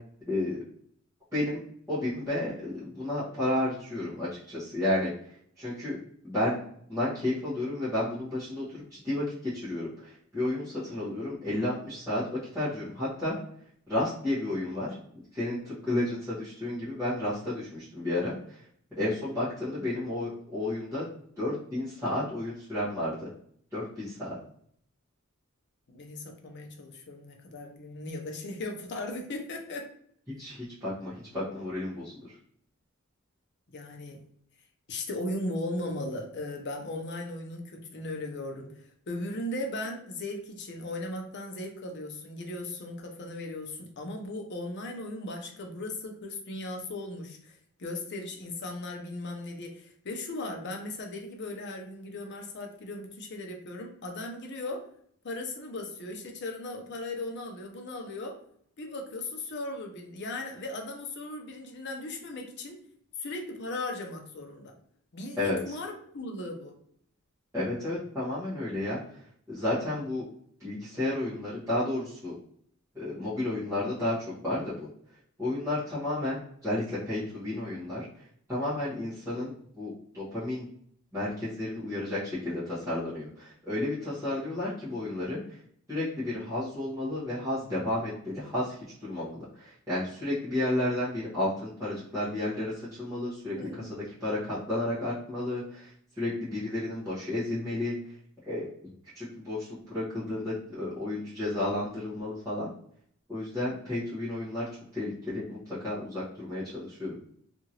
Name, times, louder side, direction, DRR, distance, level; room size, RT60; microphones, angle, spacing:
voice 1, 0.3-0.6 1.3-1.6 1.9-5.1 5.6-6.0 6.2-6.6 6.9-13.3 13.9-14.9 15.3-18.6 19.0-21.1 21.4-23.3 23.7-24.4 30.4-32.3 65.4-65.7 67.5-69.0 69.5-70.2 70.6-72.3 72.9-74.1 74.4-74.9 75.4-78.0 78.5-80.7 81.1-85.6 85.9-92.7 93.0-95.9 96.2-97.9 98.5-98.7 99.1-102.7 103.3-104.7 104.9-107.1, left 1 dB, 15° right, -14 dB, 1.1 m, -32 dB
voice 2, 25.9-29.9 33.7-34.2 34.9-54.8 55.2-58.4 58.8-62.8 63.2-64.7 65.1-66.7 93.5-93.8, left 2 dB, 55° left, 3 dB, 0.6 m, -37 dB
2.8 x 2.5 x 2.9 m, 0.64 s
head